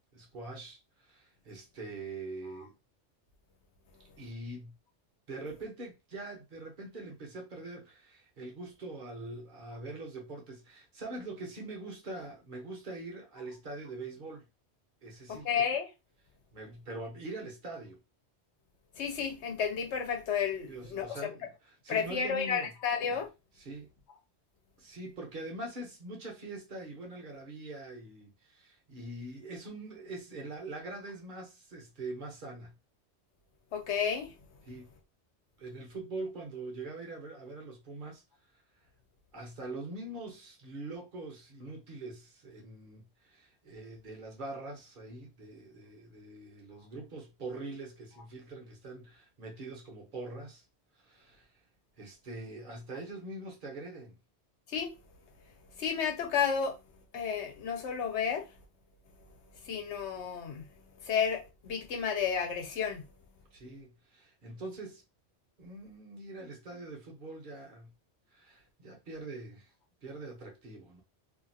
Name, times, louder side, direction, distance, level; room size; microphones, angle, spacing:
voice 1, 0.1-2.7 4.2-4.7 5.3-14.5 15.0-15.5 16.5-18.0 20.7-22.7 23.5-23.9 24.8-32.7 34.6-34.9 35.6-38.2 39.3-50.6 51.0-51.5 52.0-54.2 63.5-65.0 65.6-67.9 68.3-69.7 70.0-71.0, right 2 dB, 50° right, 1.0 m, -43 dB
voice 2, 15.3-15.9 19.0-21.2 21.9-23.3 33.7-34.3 54.7-54.9 55.8-56.8 57.1-58.5 59.7-60.6 61.0-63.0, left 7 dB, 75° left, 1.1 m, -31 dB
2.7 x 2.5 x 2.7 m
omnidirectional pair, 1.2 m